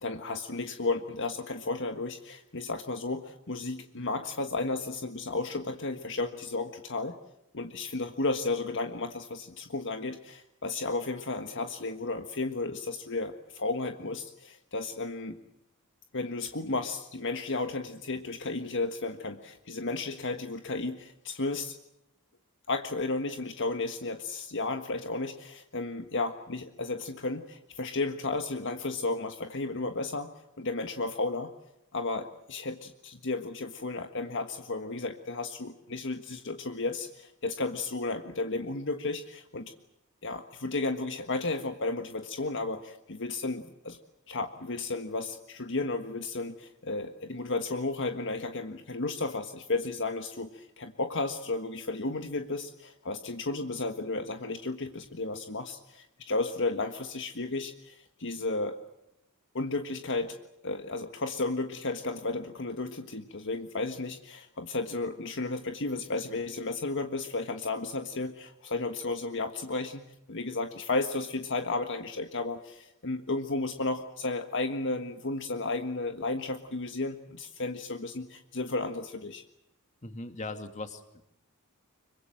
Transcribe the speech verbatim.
dann hast du nix gewonnen und da hast du auch keinen Vorteil dadurch. Und ich sage es mal so, Musik mag zwar sein, dass das 'n bisschen ausstirbt aktuell, ich verstehe auch die Sorgen total und ich finde auch gut, dass du dir so Gedanken gemacht hast, was die Zukunft angeht. Was ich aber auf jeden Fall ans Herz legen würde oder empfehlen würde, ist, dass du dir vor Augen halten musst, dass, ähm, wenn du das gut machst, die menschliche Authentizität durch K I nicht ersetzt werden kann. Diese Menschlichkeit, die wird K I zumindest aktuell noch nicht und ich glaube in den nächsten jetzt Jahren vielleicht auch nicht, ähm, ja, nicht ersetzen können. Ich verstehe total, dass du dir langfristig Sorgen machst, weil K I wird immer besser und der Mensch immer fauler. Aber ich hätte dir wirklich empfohlen, deinem Herz zu folgen. Wie gesagt, da hast du nicht so die Situation wie jetzt. Jetzt gerade bist du mit deinem Leben unglücklich und ja, ich würde dir gerne wirklich weiterhelfen, auch bei der Motivation, aber wie willst du denn, also klar, wie willst du denn was studieren oder wie willst du denn äh, die Motivation hochhalten, wenn du eigentlich gar keine, keine Lust drauf hast? Ich will jetzt nicht sagen, dass du keinen Bock hast oder wirklich völlig unmotiviert bist, aber es klingt schon so ein bisschen, als wenn du, sag mal, nicht glücklich bist mit dem, was du machst. Ich glaube, es wird langfristig schwierig, diese Unglücklichkeit, äh, also trotz der Unglücklichkeit das Ganze weiter komplett durchzuziehen. Deswegen weiß ich nicht, ob es halt so eine schöne Perspektive ist. Ich weiß nicht, welches Semester du gerade bist, vielleicht kannst du da ein bisschen erzählen, ob es vielleicht eine Option ist, irgendwie abzubrechen. Wie gesagt, ich weiß, du hast viel Zeit, Arbeit reingesteckt, aber ähm, irgendwo muss man auch seinen eigenen Wunsch, seine eigene Leidenschaft priorisieren. Und das fände ich so ein bisschen einen sinnvollen Ansatz für dich. Mhm, ja, also du hast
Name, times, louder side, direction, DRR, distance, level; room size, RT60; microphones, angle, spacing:
voice 1, 0.0-7.1 7.5-15.4 16.1-21.8 22.7-30.3 30.6-31.5 31.9-39.7 40.2-44.0 44.3-58.7 59.5-60.4 60.6-79.4, left 3 dB, 60° left, 6 dB, 1.5 m, -33 dB
voice 2, 80.0-81.2, left 2 dB, 35° left, 7 dB, 2.5 m, -39 dB
25.5 x 23.5 x 7.8 m, 0.85 s
head